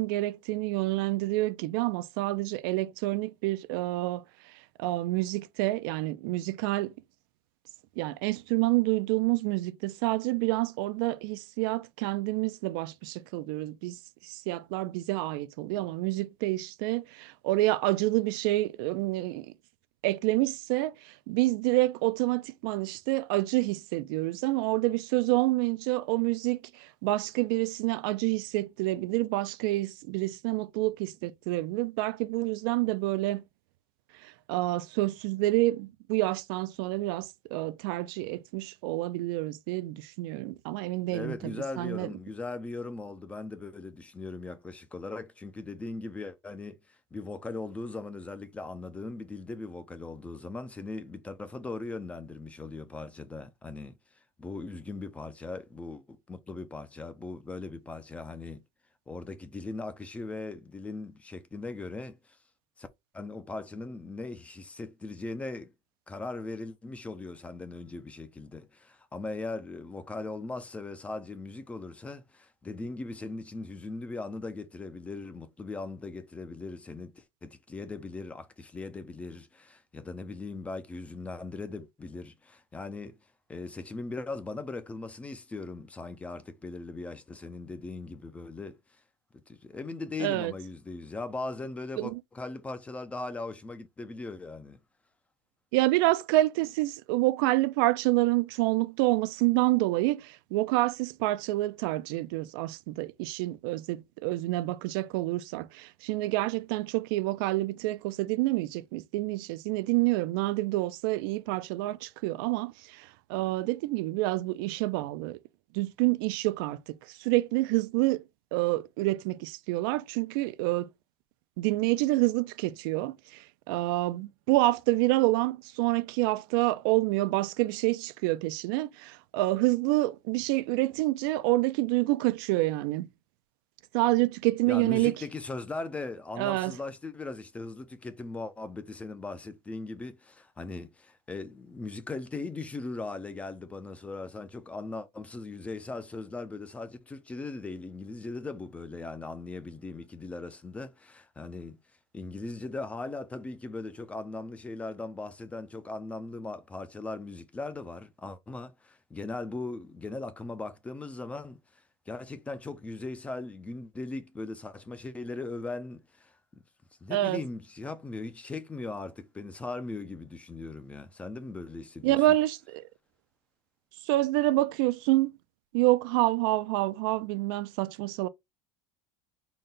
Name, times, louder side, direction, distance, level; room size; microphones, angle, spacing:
voice 1, 0.0-4.2 4.8-6.9 8.0-19.5 20.0-33.4 34.2-42.1 90.2-90.5 92.0-92.2 95.7-115.4 115.7-118.2 118.5-120.9 121.6-133.1 133.9-135.1 136.4-136.8 167.1-167.4 172.0-172.8 174.1-175.3 175.7-178.3, right 19 dB, 75° right, 0.4 m, -28 dB
voice 2, 41.1-54.0 54.4-58.6 59.1-62.4 62.8-62.9 63.1-65.7 66.1-83.2 83.5-88.8 89.5-94.8 134.7-151.8 152.1-166.4 167.0-172.4, left 3 dB, 10° left, 0.4 m, -39 dB
3.9 x 2.2 x 3.6 m
cardioid pair, 155°, 12 cm